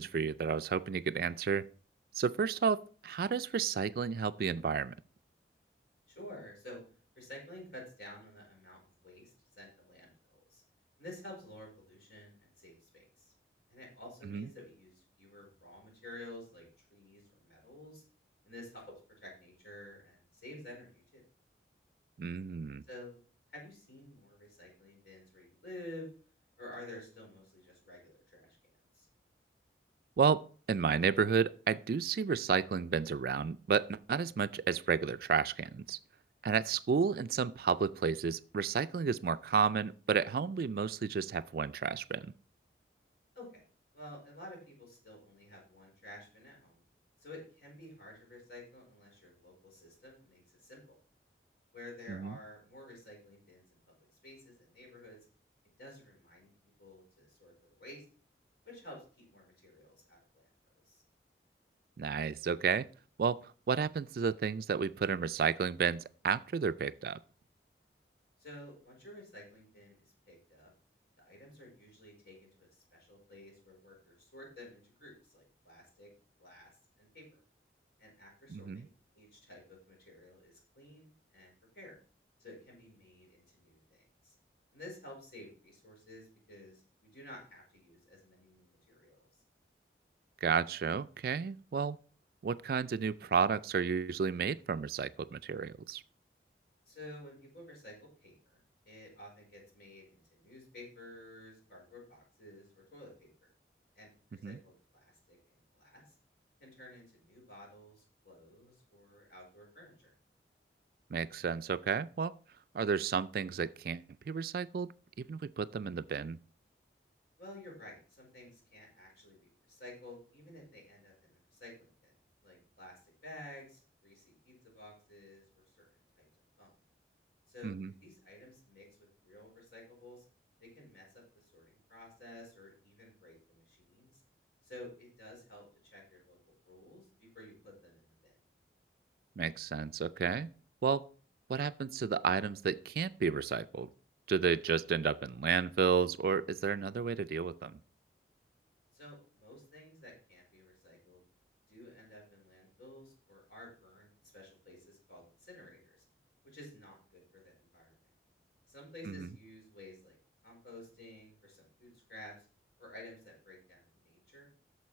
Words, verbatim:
for you that I was hoping you could answer. So, first off, how does recycling help the environment? Sure. So recycling cuts down on the amount of waste sent to landfills. And this helps lower pollution and save space. And it also means Hmm. that we use fewer raw materials like trees or metals. And this helps protect nature and saves energy too. Mm. So, have you seen more recycling bins where you live? Or are there still mostly just regular trash cans? Well, in my neighborhood, I do see recycling bins around, but not as much as regular trash cans. And at school and some public places, recycling is more common, but at home, we mostly just have one trash bin. Okay. Well, a lot of people still only have one trash bin at home. So it can be hard to recycle unless your local system makes it simple. Where there Hmm. are more recycling bins in public spaces and neighborhoods, it does remind people to sort their waste, which helps keep more materials out of landfills. Nice. Okay. Well, what happens to the things that we put in recycling bins after they're picked up? So, once your recycling bin is picked up, the items are usually taken to a special place where workers sort them into groups like plastic, glass, and paper. And after Hmm. sorting, each type of material is cleaned and prepared so it can be made into new things. And this helps save resources because we do not have to use as many new materials. Gotcha. Okay. Well, what kinds of new products are usually made from recycled materials? So, when people recycle paper, it often gets made into newspapers, cardboard boxes, or toilet paper. And Hmm. recycled plastic and glass can turn into new bottles, clothes, or outdoor furniture. Makes sense. Okay. Well, are there some things that can't be recycled, even if we put them in the bin? Well, you're right. Some things can't actually be recycled, even if they end up in the recycling bin, like plastic bags, greasy pizza boxes, or certain types of foam. So, if Hmm. these items mix with real recyclables, they can mess up the sorting process or even break the machines. So, it does help to check your local rules before you put them in the bin. Makes sense. Okay. Well, what happens to the items that can't be recycled? Do they just end up in landfills, or is there another way to deal with them? So, most things that can't be recycled do end up in landfills or are burned in special places called incinerators, which is not good for the environment. Some places Hmm. use ways like composting for some food scraps or items that break down in nature.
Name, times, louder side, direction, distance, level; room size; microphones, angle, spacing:
voice 1, 0.0-1.7 2.1-4.9 14.3-14.5 22.2-22.8 30.2-30.4 30.7-36.0 36.4-42.3 52.1-52.3 62.0-62.9 63.2-67.2 78.5-78.9 90.4-92.0 92.4-96.0 104.4-104.6 111.1-112.3 112.7-114.9 115.2-116.4 127.6-127.9 139.4-140.5 140.8-141.0 141.5-143.9 144.3-147.8 159.1-159.3, right 6 dB, 55° right, 0.3 m, -32 dB
voice 2, 6.1-6.8 7.1-10.1 10.5-10.6 11.0-13.3 13.7-18.0 18.4-21.2 22.9-23.2 23.5-26.1 26.6-28.6 28.9-29.1 43.3-43.6 43.9-46.8 47.2-50.9 51.7-53.9 54.2-55.2 55.8-58.0 58.6-60.5 60.8-61.0 68.4-70.7 71.2-76.1 76.4-76.7 77.0-77.4 78.0-78.9 79.1-82.0 82.4-84.3 84.7-89.4 96.9-103.5 103.9-106.1 106.6-110.1 117.4-122.1 122.4-125.9 126.2-126.3 126.6-126.7 127.5-127.7 128.0-130.2 130.6-134.2 134.6-138.4 148.9-151.2 151.7-156.0 156.4-157.9 158.7-160.2 160.4-162.4 162.8-164.5, left 1 dB, 65° left, 4.8 m, -52 dB
9.3 x 6.7 x 4.2 m
head